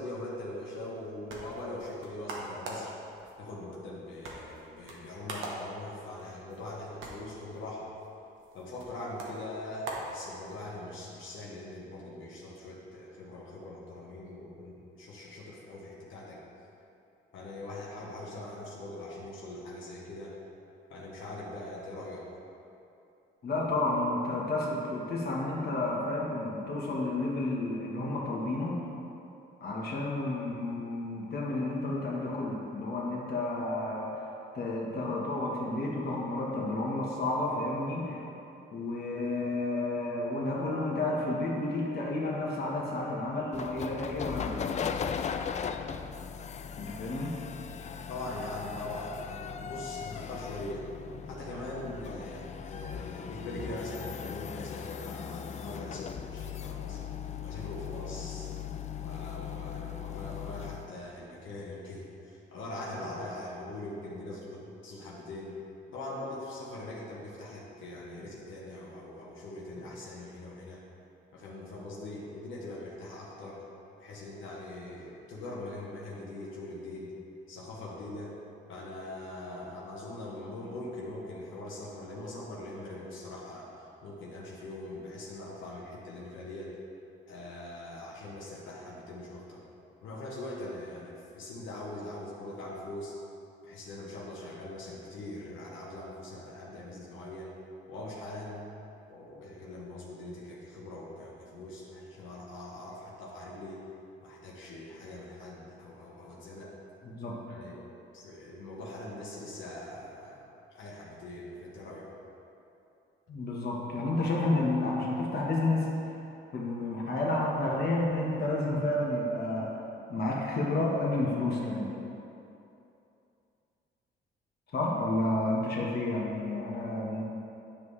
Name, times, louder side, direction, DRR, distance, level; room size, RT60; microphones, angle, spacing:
voice 1, 0.0-2.9 3.4-7.9 8.5-16.4 17.3-20.4 20.9-22.3 48.1-50.9 51.3-57.0 57.4-58.5 59.0-65.5 65.9-70.8 71.3-73.6 74.0-77.1 77.5-78.3 78.7-86.7 87.3-89.6 90.0-93.2 93.6-97.5 97.9-98.6 99.0-103.8 104.2-106.7 107.5-107.8 108.1-112.1, left 1 dB, 75° left, -5 dB, 1.3 m, -42 dB
sound 1, 0.9-10.9, right 2 dB, 75° right, 1.2 m, -44 dB
voice 2, 23.4-28.8 29.6-38.3 38.7-44.6 46.8-47.4 107.0-107.4 113.3-116.2 116.5-119.8 120.1-121.9 124.7-127.2, left 2 dB, 55° left, -3 dB, 1.4 m, -31 dB
sound 2, 43.5-60.9, left 7 dB, 35° left, 0.3 m, -38 dB
10.0 x 5.5 x 3.3 m, 2.8 s
cardioid pair, 90°, 20 cm